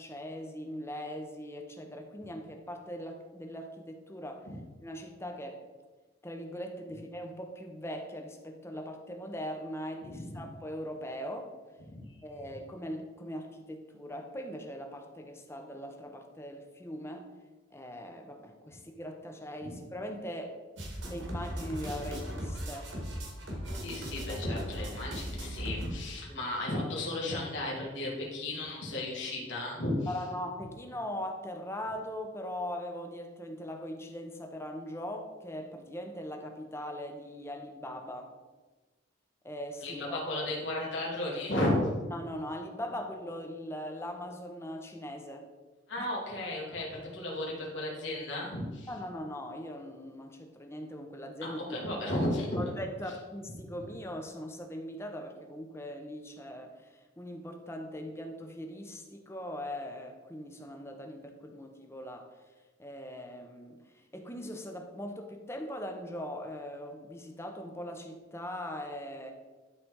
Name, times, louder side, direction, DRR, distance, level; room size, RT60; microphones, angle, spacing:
voice 1, 0.0-4.5 4.8-5.6 6.2-11.5 12.2-17.3 17.7-20.6 21.0-22.9 26.3-26.5 30.1-38.3 39.4-40.5 42.1-45.5 46.0-46.1 48.9-51.8 52.6-62.3 62.8-69.3, equal, 15° left, 4 dB, 0.8 m, -40 dB
voice 2, 10.0-10.4 11.9-12.0 19.6-19.8 23.8-29.9 39.8-41.8 45.9-48.9 51.4-52.6, left 1 dB, 70° left, -4 dB, 2.6 m, -34 dB
sound 1, 20.8-25.9, equal, 75° right, 2.4 m, -37 dB
12.0 x 4.0 x 4.7 m, 1.3 s
head